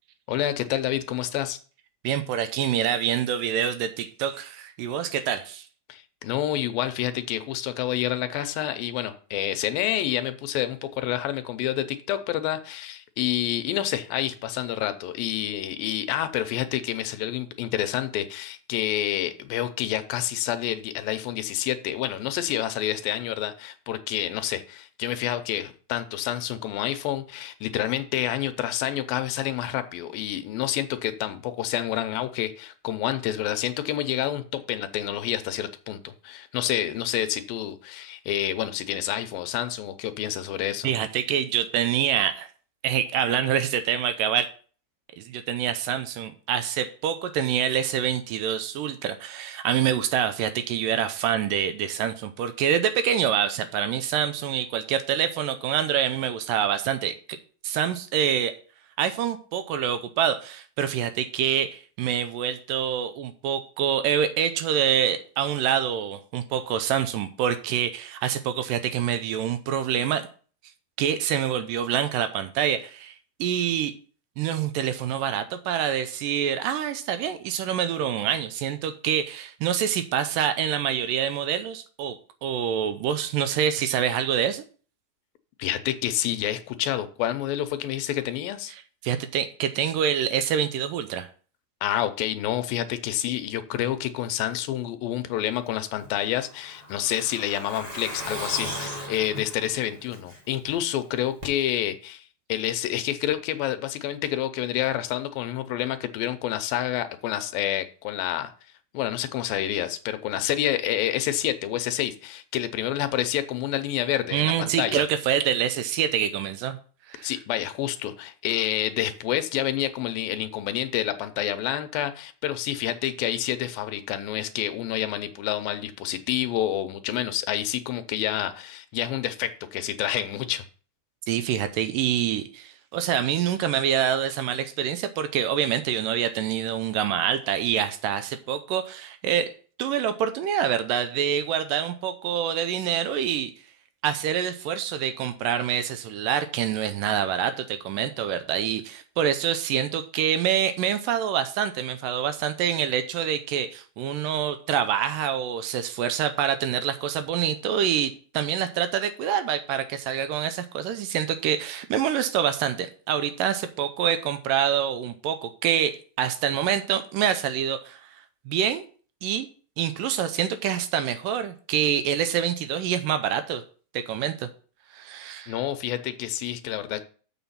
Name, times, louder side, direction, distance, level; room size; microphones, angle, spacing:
voice 1, 0.3-1.6 5.9-40.9 85.6-88.7 91.8-102.2 102.5-108.5 108.9-115.0 117.2-130.6 175.5-177.1, left 12 dB, 85° left, 2.5 m, -28 dB
voice 2, 2.0-5.7 40.8-42.5 42.8-44.5 45.2-57.2 57.6-58.6 59.0-70.3 71.0-73.9 74.4-84.6 89.0-91.3 114.3-116.8 117.1-117.3 131.3-139.5 139.8-143.5 144.0-168.0 168.5-168.8 169.2-169.5 169.8-173.6 173.9-174.5 174.9-175.6, right 9 dB, 80° right, 2.2 m, -26 dB
Truck, 96.0-100.7 101.0-101.1 101.4-101.5, equal, 50° right, 0.4 m, -37 dB
7.1 x 6.1 x 5.6 m
omnidirectional pair, 4.1 m